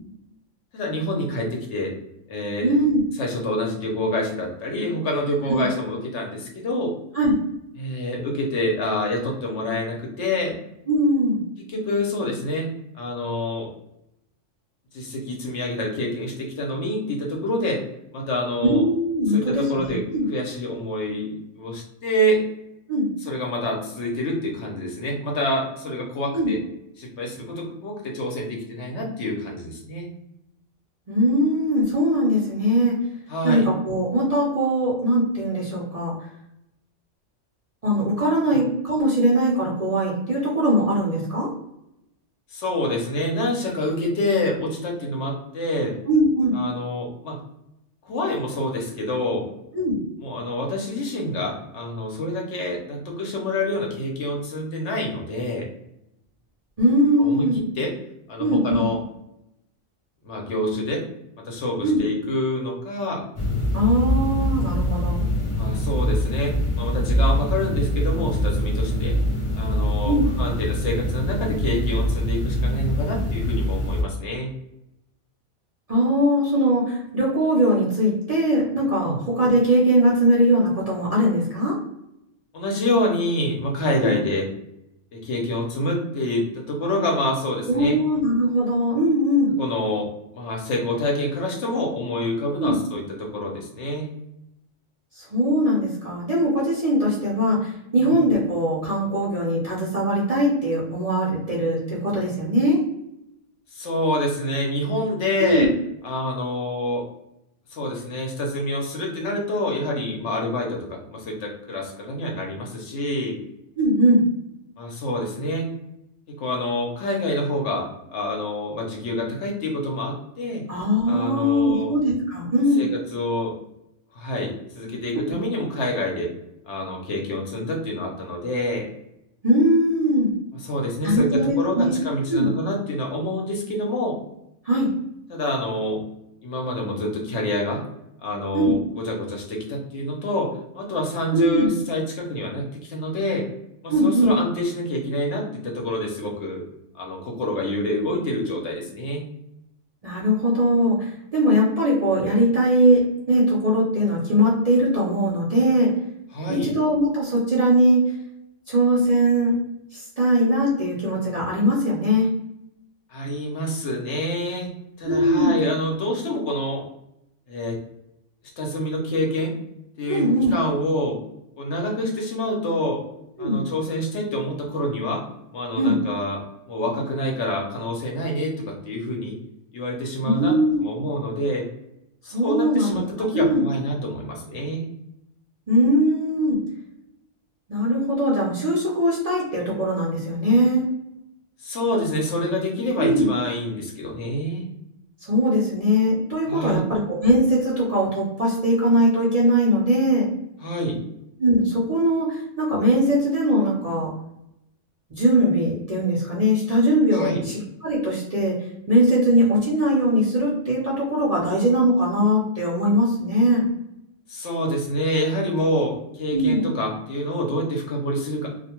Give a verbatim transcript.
ただ日本に帰ってきて、ええ、うん。最初と同じ旅行会社だったり、他の旅行会社も受けたんですけど、はい。ええ、受けて、ああ、雇ってもらえなくて、うーん。結局そうですね、あの実績積み上げたり経験してきたのにっていったところで、またあうの、ーん、ほんそういったととですね。ころでうん。悔しい思いをして、うん。それがまだ続いてるっていう感じですね。またそれが怖くうん。て、失敗することが怖くて挑戦できてないなっていう感じですね。うーん、そうなんですね。何はい。かこう、またこう、何て言うんでしょうか、あの、受からないかもしれないから怖いっていうところもあるんですか？そうですね、何社か受けて落ちたっていうのもあって、うんうん。あの、ま、怖いもそうですけど、うん。もうあの、私自身があの、それだけ納得してもらえるような経験を積んでないので、うー思い切ん。って、あの、うんうん。他のま、業種で、また勝負うん。していくのか、ああ、なるほど。ま、そうですね、ま、また時間はかかるんですけども、下積みとして、あの、うん。不安定な生活の中で経験を積んでいくしかないのかなっていう風にも思いますね。ああ、その旅行業について、なんか他で経験が積めるようなこともあるんですか？同じように、ま、海うん。外で、え、経験を積むっていったところが、まあ、そうですね、おお、なるほど。うんうん。過去の、まあ、成功体験からしても思い浮かぶのはうん。そういったところですね。そうなんですか。でもご自身としては、日本でこう観光業に携わりたいっていう思われてるっていうことですよね？そうですね、日本うん。で、あの、そうですね、下積みをするってなると、やはり、ま、アルバイトとか、ま、そういったクラスからにはなりますし、うんうん。ま、そうですね、結構あの、海外の方が、あの、ま、時給が高いっていうこともあって、あああ、その、うですか。うん。生活をはい、続けていくためにも海外で、あの、経験を積んだっていうのはあったので、うーん。ま、そうですね、なるほそういったところがどですね。近道なうん。のかなっていうのは思うんですけども、はい。ただ、あの、今までもずっとキャリアが、あの、うん。ごちゃごちゃしてきたっていうのと、あとは30うん。歳近くにはなってきたので、ま、そろそろうんうん。安定しなきゃいけないなっていったところですごく、あの、心が揺れ動いている状態ですね。なるほど。でもやっぱりこうやりたいね、ところっていうのは決まっていると思うので、はい。一度またそちらに挑戦したいなっていう気持ちがありますよね。ありますね。たうだ、はい、ん。あの、どうしてもこの、ええ、下積みの経験っていう期うんうん。間を、こう長くしてしまうと、あの、うん。挑戦したいって思った頃には、もう、あの、なんうん。か、もう若くないから可能性ないねとかっていう風に言われてしうまうなとーん。も思うので、そうなっそうてしまったなんですか。うん。時は怖いなと思いますね。うーん。なるほど。じゃあもう就職をしたいっていうところなんですよね。そうですね、それができれば一うん。番いいんですけどね。そうですね。ということははい。やっぱりこう面接とかを突破していかないといけないので、はい。うん、そこのなんか面接でのなんか準備っていうんですかね、下準備をはい。しっかりとして、面接に落ちないようにするっていったところが大事なのかなって思いますね。そうですね。やはりもう経験うん。とかっていうのをどうやって深掘りするか。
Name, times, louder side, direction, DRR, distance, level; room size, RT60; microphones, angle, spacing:
voice 1, 0.7-1.9 2.3-2.7 3.2-6.9 7.8-10.6 11.6-13.7 14.9-17.8 18.1-18.8 19.3-22.5 23.3-26.6 27.0-30.1 33.3-33.6 42.5-46.0 46.5-47.4 48.0-49.5 50.2-55.7 57.2-57.9 58.3-59.0 60.2-61.1 61.4-63.2 65.5-69.2 69.5-74.5 79.0-79.2 82.5-84.5 85.1-88.0 89.6-94.1 98.0-98.1 103.7-105.7 106.0-107.0 107.7-113.4 114.8-115.7 116.3-120.7 121.1-121.9 122.8-123.6 124.1-126.3 126.7-128.9 130.6-134.2 135.3-136.1 136.4-137.8 138.2-143.5 143.8-146.6 146.9-149.3 156.3-156.7 163.1-164.7 165.0-166.8 167.5-167.8 168.6-169.5 170.0-171.2 171.6-173.0 173.4-175.2 175.5-179.4 179.7-181.7 182.3-184.8 191.6-194.7 196.5-196.8 200.6-201.0 207.1-207.4 214.3-218.5, left 1 dB, 70° left, 0 dB, 0.9 m, -27 dB
voice 2, 2.6-3.0 5.5-5.7 7.1-7.3 10.9-11.4 18.6-20.3 22.9-23.1 26.3-26.5 31.1-32.9 33.4-36.1 37.8-41.5 46.1-46.6 49.7-50.0 56.8-57.6 58.4-58.9 61.8-62.0 63.7-65.2 70.0-70.2 75.9-81.8 84.0-84.2 87.7-89.5 92.6-92.8 95.2-102.8 105.4-105.7 113.8-114.2 120.7-122.9 125.3-125.4 129.4-130.3 131.0-132.5 134.6-134.9 138.5-138.7 141.3-141.7 143.9-144.3 150.0-155.9 156.5-158.0 158.7-159.5 159.9-162.3 165.0-165.5 170.1-170.5 173.4-173.6 175.8-176.0 180.2-180.8 182.3-183.0 183.3-183.6 185.7-186.6 187.7-190.9 193.0-193.3 195.3-200.3 201.4-204.1 205.1-208.6 208.9-213.6 216.3-216.7, equal, 40° right, -6 dB, 0.6 m, -20 dB
sound 1, 63.4-74.0, equal, 50° left, 0.3 m, -24 dB
2.4 x 2.2 x 2.8 m, 0.82 s
omnidirectional pair, 1.3 m